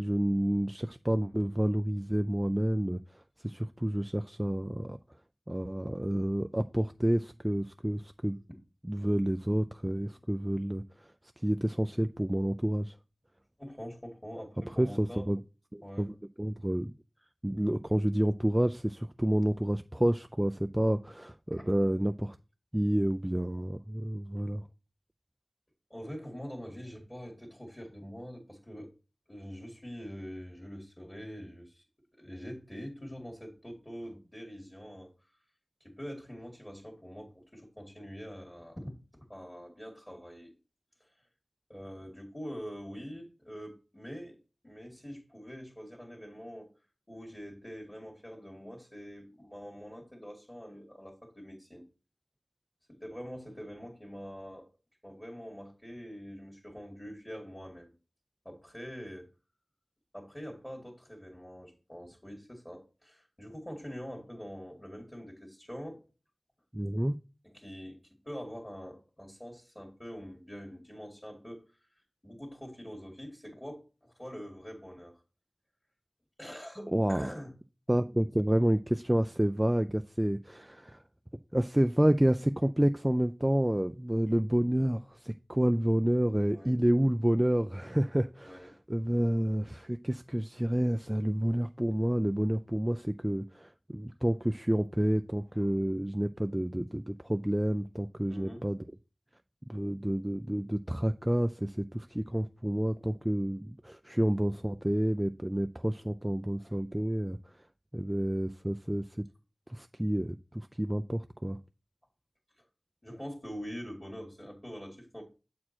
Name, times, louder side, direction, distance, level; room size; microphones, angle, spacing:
voice 1, 0.0-3.0 3.4-5.0 5.5-8.4 8.8-11.1 11.4-13.0 14.7-15.4 15.7-16.9 17.4-22.4 22.7-24.6 66.7-67.2 76.9-77.3 77.9-81.0 81.5-98.8 99.7-107.6 107.9-109.3 109.7-111.6, right 1 dB, 15° right, 0.3 m, -29 dB
voice 2, 13.6-15.3 15.8-16.1 21.5-21.7 25.9-28.9 29.3-31.8 32.2-35.3 35.8-40.5 41.0-41.1 41.7-44.4 44.6-46.7 47.1-51.8 52.9-54.7 55.0-57.9 58.4-59.3 60.1-66.0 67.5-71.6 72.2-75.2 76.4-77.6 86.5-86.8 88.4-88.8 98.3-98.6 113.0-115.2, equal, 20° left, 2.0 m, -44 dB
7.3 x 4.4 x 4.3 m
wide cardioid pair, 45°, 0 cm